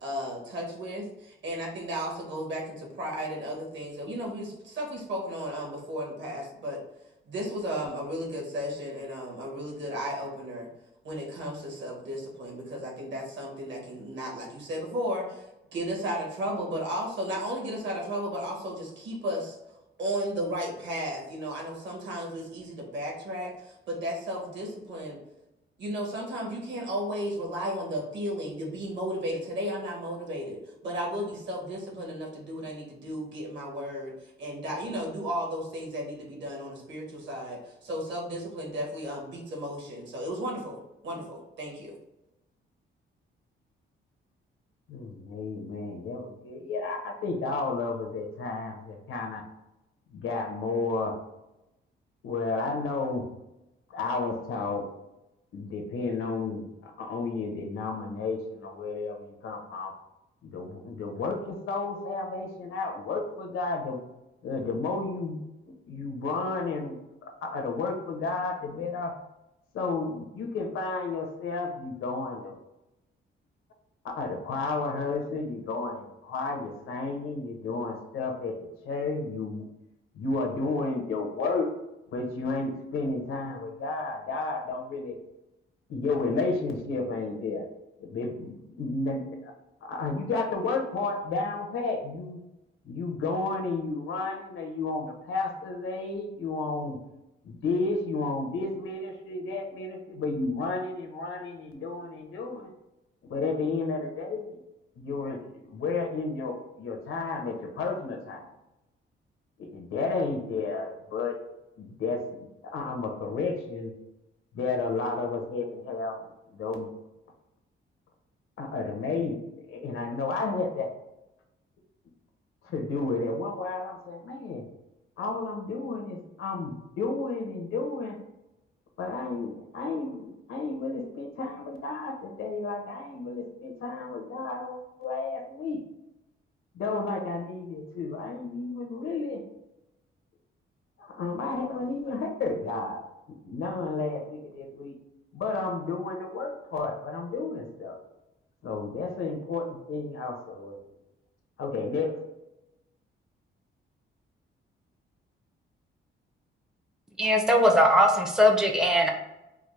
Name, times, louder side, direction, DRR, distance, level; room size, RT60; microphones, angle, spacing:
voice 1, 0.0-6.8 7.3-10.7 11.0-19.6 20.0-25.2 25.8-34.1 34.4-41.9, equal, 60° right, 0 dB, 1.3 m, -34 dB
voice 2, 44.9-49.4 50.1-51.2 52.2-53.2 53.9-54.8 55.5-59.9 60.4-64.0 64.4-65.4 65.9-69.1 69.7-72.6 74.0-78.6 78.8-79.6 80.1-81.7 82.1-85.1 85.9-87.6 88.0-89.5 89.8-92.4 92.8-97.0 97.4-102.7 103.2-104.6 105.0-108.5 109.6-111.4 111.8-113.9 114.5-116.2 116.5-116.9 118.6-119.4 119.7-120.9 122.6-124.6 125.2-128.2 129.0-135.8 136.7-139.4 141.0-143.0 143.4-144.9 145.3-148.0 148.6-150.8 151.6-152.2, left 3 dB, 85° left, 3 dB, 0.8 m, -32 dB
voice 3, 157.2-159.1, equal, 5° right, 2 dB, 0.5 m, -20 dB
4.7 x 2.0 x 3.2 m, 0.93 s
cardioid pair, 155°, 21 cm